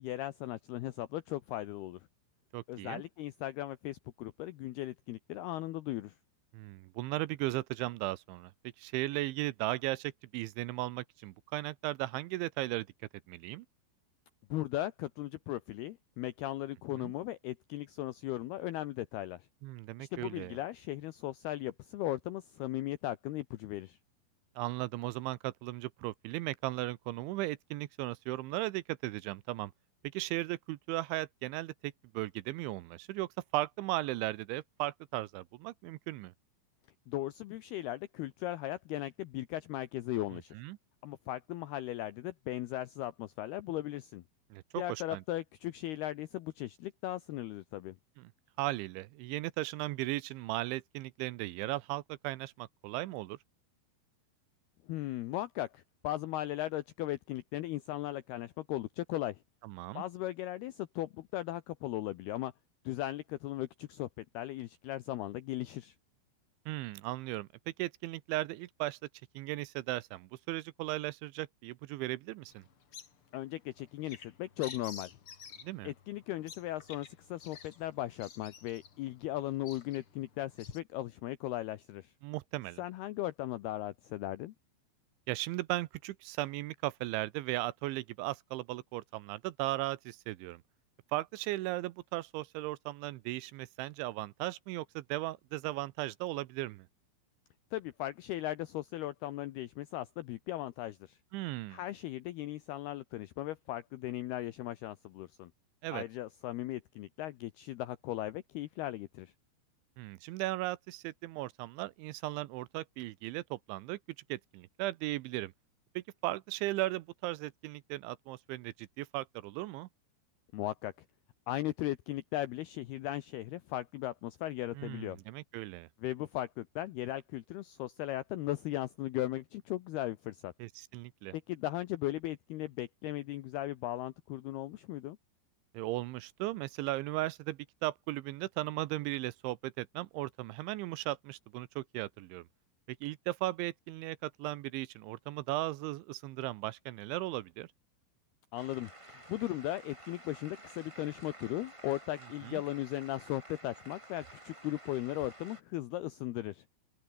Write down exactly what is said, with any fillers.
yerel sanatçıların hesapları çok faydalı olur. Çok iyi. Özellikle Instagram ve Facebook grupları güncel etkinlikleri anında duyurur. Hımm, bunlara bir göz atacağım daha sonra. Peki şehirle ilgili daha gerçekçi bir izlenim almak için bu kaynaklarda hangi detaylara dikkat etmeliyim? Burada katılımcı profili, mekanların Hı hı. konumu ve etkinlik sonrası yorumlar önemli detaylar. Hımm, demek İşte bu öyle. bilgiler şehrin sosyal yapısı ve ortamın samimiyeti hakkında ipucu verir. Anladım. O zaman katılımcı profili, mekanların konumu ve etkinlik sonrası yorumlara dikkat edeceğim. Tamam. Peki şehirde kültürel hayat genelde tek bir bölgede mi yoğunlaşır yoksa farklı mahallelerde de farklı tarzlar bulmak mümkün mü? Doğrusu büyük şehirlerde kültürel hayat genellikle birkaç merkezde Hı yoğunlaşır. hı. Ama farklı mahallelerde de benzersiz atmosferler bulabilirsin. E, çok Diğer hoş bence. tarafta küçük şehirlerde ise bu çeşitlilik daha sınırlıdır tabii. Hı. Hâliyle. Yeni taşınan biri için mahalle etkinliklerinde yerel halkla kaynaşmak kolay mı olur? Hmm, muhakkak. Bazı mahallelerde açık hava etkinliklerinde insanlarla kaynaşmak oldukça kolay. Tamam. Bazı bölgelerde ise topluluklar daha kapalı olabiliyor ama düzenli katılım ve küçük sohbetlerle ilişkiler zamanla gelişir. Hımm, anlıyorum. E, peki etkinliklerde ilk başta çekingen hissedersem bu süreci kolaylaştıracak bir ipucu verebilir misin? Öncelikle çekingen hissetmek çok normal. Değil mi? Etkinlik öncesi veya sonrası kısa sohbetler başlatmak ve ilgi alanına uygun etkinlikler seçmek alışmayı kolaylaştırır. Muhtemelen. Sen hangi ortamda daha rahat hissederdin? Ya, şimdi ben küçük, samimi kafelerde veya atölye gibi az kalabalık ortamlarda daha rahat hissediyorum. E, farklı şehirlerde bu tarz sosyal ortamların değişimi sence avantaj mı yoksa deva dezavantaj da olabilir mi? Tabii farklı şehirlerde sosyal ortamların değişmesi aslında büyük bir avantajdır. Hımm, Her şehirde yeni insanlarla tanışma ve farklı deneyimler yaşama şansı bulursun. evet. Ayrıca samimi etkinlikler geçişi daha kolay ve keyifli hale getirir. Hımm, şimdi en rahat hissettiğim ortamlar insanların ortak bir ilgiyle toplandığı küçük etkinlikler diyebilirim. Peki farklı şehirlerde bu tarz etkinliklerin atmosferinde ciddi farklar olur mu? Muhakkak. Aynı tür etkinlikler bile şehirden şehre farklı bir atmosfer yaratabiliyor. Hımm, demek öyle. Ve bu farklılıklar yerel kültürün sosyal hayata nasıl yansıdığını görmek için çok güzel bir fırsat. Kesinlikle. Peki daha önce böyle bir etkinliğe beklemediğin güzel bir bağlantı kurduğun olmuş muydu? E, olmuştu. Mesela üniversitede bir kitap kulübünde tanımadığım biriyle sohbet etmem ortamı hemen yumuşatmıştı. Bunu çok iyi hatırlıyorum. Peki ilk defa bir etkinliğe katılan biri için ortamı daha hızlı ısındıran başka neler olabilir? Anladım. Bu durumda etkinlik başında kısa bir tanışma turu, ortak Hı ilgi hı. alanı üzerinden sohbet açmak veya küçük grup oyunları ortamı hızla ısındırır.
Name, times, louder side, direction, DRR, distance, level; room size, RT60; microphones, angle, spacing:
voice 1, 0.0-2.1 2.7-6.1 14.5-19.5 20.0-24.0 37.1-40.5 41.0-44.2 44.8-48.0 54.9-59.4 60.0-62.5 62.8-66.0 73.3-75.2 75.8-82.1 82.8-84.5 97.7-101.2 101.7-105.5 105.9-109.3 120.5-120.9 121.5-125.2 126.0-130.5 131.3-135.2 148.5-156.6, left 15 dB, 80° left, 2.3 m, -37 dB
voice 2, 2.5-3.0 6.5-8.5 8.8-12.9 13.3-13.7 17.0-17.1 19.6-20.6 24.6-29.7 30.1-36.3 40.5-40.8 44.5-45.2 48.2-48.3 48.6-53.4 59.6-60.0 66.7-69.0 69.3-72.6 75.6-75.9 82.2-82.8 85.3-90.6 91.1-96.9 101.3-101.8 105.8-106.0 110.0-114.0 114.3-115.5 116.0-119.9 124.8-125.9 130.6-131.3 135.7-142.4 143.0-147.7 152.4-152.6, right 18 dB, 80° right, 3.0 m, -37 dB
Bird vocalization bird call bird song, 72.5-80.8, left 6 dB, 40° left, 2.1 m, -52 dB
sound 1, 148.6-155.6, right 1 dB, 10° right, 2.2 m, -53 dB
open air
omnidirectional pair, 5.7 m